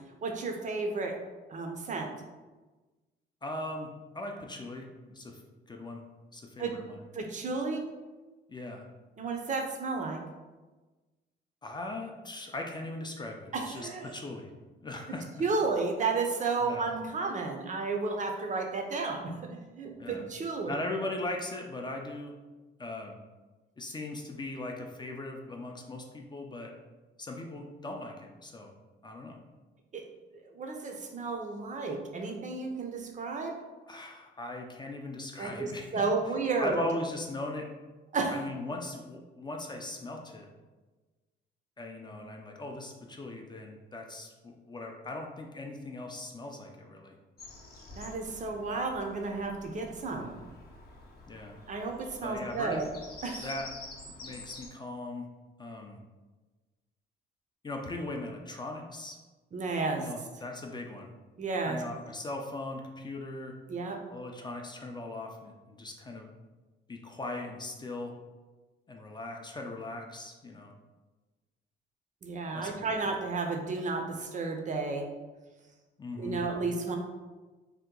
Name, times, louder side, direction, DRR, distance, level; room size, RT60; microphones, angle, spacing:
voice 1, 0.2-1.2 1.5-2.1 6.6-6.7 7.1-7.9 9.2-10.2 13.5-14.1 15.4-20.7 29.9-30.0 30.5-33.6 35.4-36.8 38.1-38.3 48.0-50.4 51.7-52.8 53.2-53.5 59.5-60.1 61.4-61.8 63.7-64.0 72.2-75.1 76.2-77.0, right 4 dB, 40° right, 3 dB, 0.5 m, -32 dB
voice 2, 3.4-5.4 5.7-6.0 6.3-7.1 8.5-8.9 11.6-14.5 14.8-15.3 16.6-16.8 20.0-20.2 20.7-22.3 22.8-23.2 23.8-26.7 27.2-28.7 29.0-29.4 33.9-36.3 36.6-37.7 38.3-40.5 41.8-47.1 51.3-51.6 52.2-52.9 53.4-53.7 54.2-55.3 55.6-56.0 57.6-59.2 59.9-61.1 61.6-63.5 64.1-66.3 66.9-68.1 68.9-70.7 72.5-73.0 76.0-76.4, left 2 dB, 20° left, 2 dB, 0.4 m, -39 dB
Bird vocalization bird call bird song, 47.4-54.7, left 2 dB, 50° left, 0.7 m, -48 dB
2.8 x 2.1 x 3.6 m, 1.2 s
cardioid pair, 90°, 20 cm